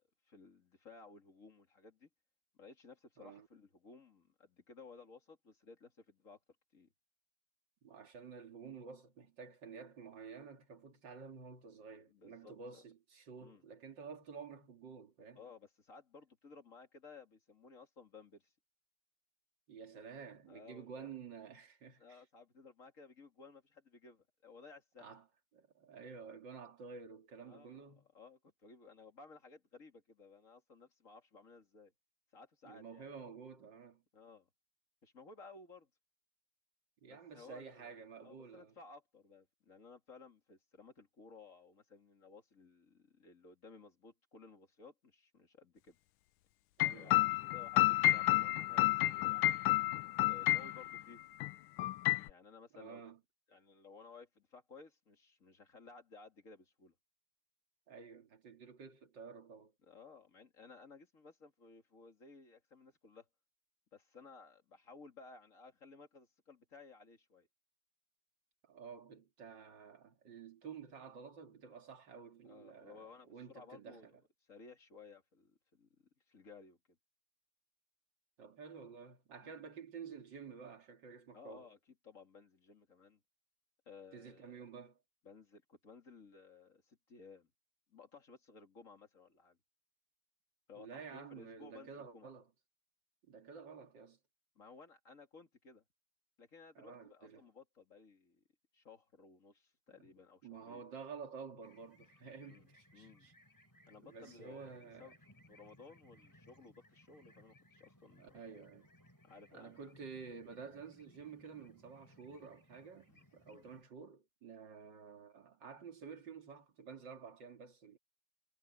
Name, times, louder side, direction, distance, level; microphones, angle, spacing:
voice 1, 0.3-2.1 2.6-6.4 6.7-6.9 12.1-12.8 13.4-13.6 15.3-18.5 20.5-21.1 22.0-25.1 27.4-31.9 32.3-33.1 34.1-34.5 35.0-35.9 37.1-37.9 38.2-46.0 46.9-49.6 50.2-51.2 52.2-53.0 53.5-56.9 59.8-63.3 63.9-67.5 72.4-74.2 74.5-75.9 76.3-77.0 79.4-79.5 81.3-81.8 82.0-83.2 83.9-84.6 85.2-87.5 87.9-89.6 90.7-92.3 94.5-95.8 96.4-98.4 98.7-100.8 102.5-102.7 102.9-103.3 103.9-105.1 105.5-108.6 109.2-109.8 113.1-113.6, left 4 dB, 35° left, 3.0 m, -57 dB
voice 2, 3.2-3.5 7.8-15.4 19.7-22.2 25.0-25.3 25.5-28.0 32.6-34.0 37.0-38.7 46.8-47.2 52.7-53.2 57.9-59.7 68.6-74.2 78.4-81.7 84.1-85.0 90.8-92.5 93.2-94.2 96.7-97.4 99.9-100.1 100.4-103.3 104.0-105.1 108.2-108.9 109.5-118.0, right 6 dB, 55° right, 3.1 m, -51 dB
sound 1, 46.8-51.0 51.4-51.5 51.8-52.3, left 17 dB, 75° left, 1.4 m, -30 dB
sound 2, 101.6-113.8, left 1 dB, 10° left, 5.0 m, -65 dB
omnidirectional pair, 2.4 m